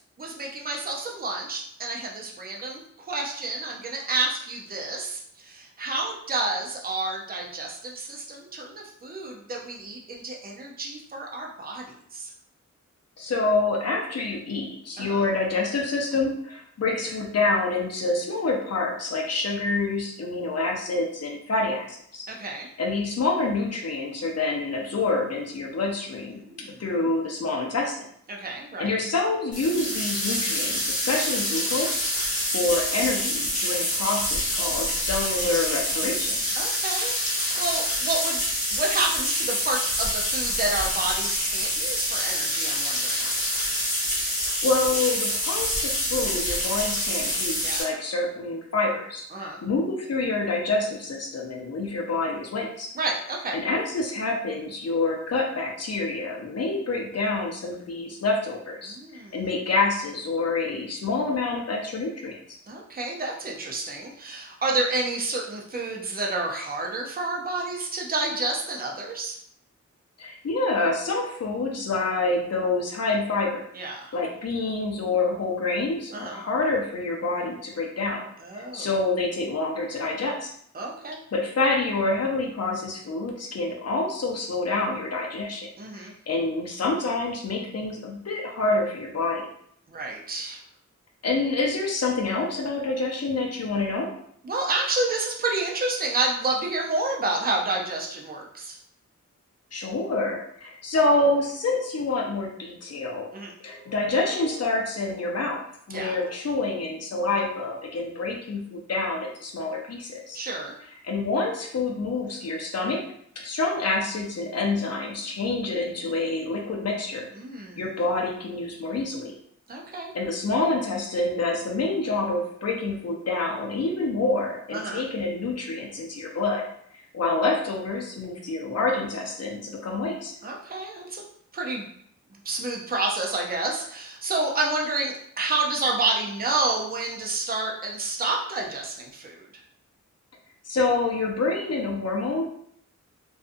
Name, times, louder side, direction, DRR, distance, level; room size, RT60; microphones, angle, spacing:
voice 1, 0.2-11.8 12.1-12.3 15.0-15.2 22.3-22.7 26.4-26.8 28.3-29.0 36.6-38.4 38.7-43.2 47.6-47.8 49.3-49.6 52.9-53.6 58.8-59.4 62.7-69.4 73.7-74.1 76.1-76.4 78.4-78.9 80.7-81.2 85.8-86.1 89.9-90.6 94.4-98.8 103.3-103.5 105.9-106.2 110.3-110.8 117.4-117.9 119.7-120.1 124.7-125.0 130.4-131.2 131.5-131.9 132.4-139.5, right 2 dB, 30° right, 0 dB, 0.5 m, -29 dB
voice 2, 13.2-22.3 22.8-26.4 26.8-28.1 28.8-32.1 32.5-36.4 44.2-44.4 44.6-52.9 53.5-59.0 59.3-62.4 70.2-73.7 74.1-78.3 78.7-80.5 81.3-85.7 86.0-89.5 91.2-94.1 99.7-110.4 111.0-113.0 113.4-117.3 117.8-119.3 120.1-126.6 126.9-130.3 140.7-142.4, left 3 dB, 55° left, 0 dB, 0.6 m, -27 dB
sound 1, 29.5-47.8, equal, 25° left, 1.1 m, -26 dB
2.6 x 2.3 x 2.5 m, 0.65 s
wide cardioid pair, 80°, 30 cm